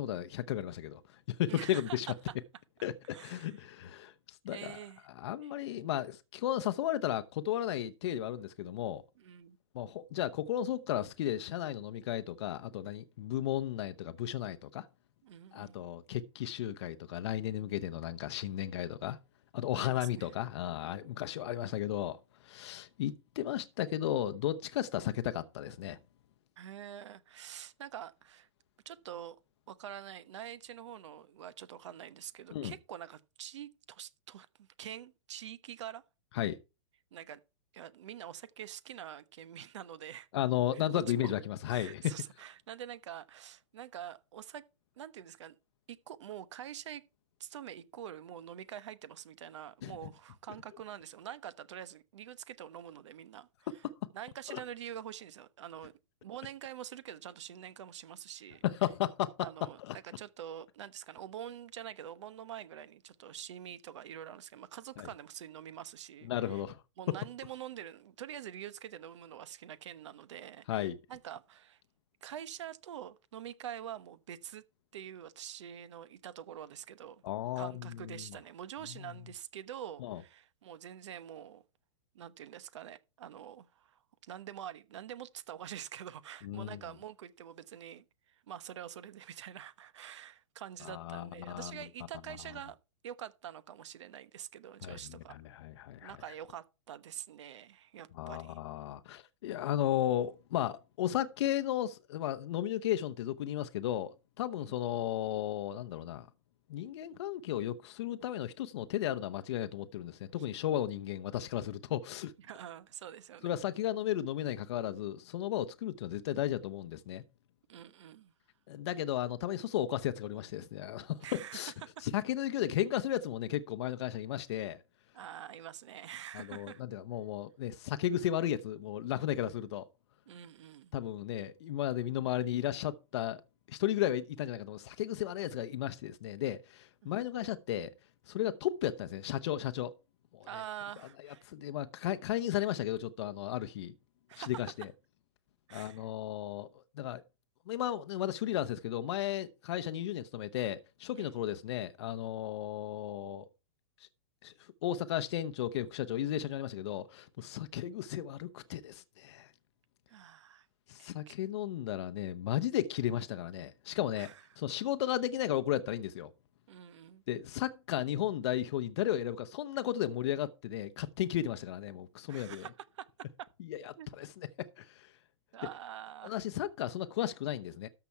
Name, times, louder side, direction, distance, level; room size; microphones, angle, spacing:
voice 1, 0.0-2.1 2.8-4.8 5.2-9.0 9.7-14.9 15.5-19.2 19.5-26.0 32.5-32.7 36.3-36.6 40.3-42.1 49.8-49.9 53.8-53.9 54.5-54.6 58.6-59.3 59.9-60.0 65.0-65.1 66.3-66.8 67.1-67.2 70.7-71.0 77.2-77.7 78.0-78.1 79.0-79.1 80.0-80.2 86.4-86.8 90.8-91.7 94.8-96.1 98.2-106.3 106.7-112.3 113.4-117.2 118.7-121.7 122.0-124.8 126.3-129.9 130.9-133.4 133.7-137.9 138.3-139.9 140.3-140.6 141.4-143.9 144.4-144.9 145.7-147.2 147.7-153.4 154.0-154.1 154.4-159.5 160.9-164.3 164.6-166.3 167.3-172.6 173.7-175.1 176.2-177.9, left 12 dB, 60° left, 0.8 m, -34 dB
voice 2, 1.5-2.1 3.1-3.6 4.5-5.1 5.4-5.5 9.2-9.6 15.2-15.8 19.7-20.3 26.6-28.5 28.8-29.4 29.7-36.0 37.1-37.4 37.7-40.3 40.7-40.8 41.1-41.3 41.7-44.6 45.0-45.6 45.9-47.0 47.4-53.5 54.1-55.9 56.2-58.6 59.4-59.8 60.0-66.6 67.0-71.8 72.2-74.6 74.9-77.2 77.6-81.6 82.1-92.8 93.0-95.3 96.0-98.6 104.6-104.7 112.4-113.5 117.7-118.3 121.2-121.9 125.1-126.8 130.3-130.9 137.0-137.1 140.5-141.4 144.3-144.7 145.7-146.1 151.1-151.4 157.4-157.5 160.1-160.7 161.0-161.3 164.1-164.4 166.7-167.2 172.3-173.1 174.0-174.1 175.5-176.3, right 10 dB, 65° right, 1.1 m, -46 dB
13.0 x 6.0 x 4.5 m
hypercardioid pair, 130°, 16 cm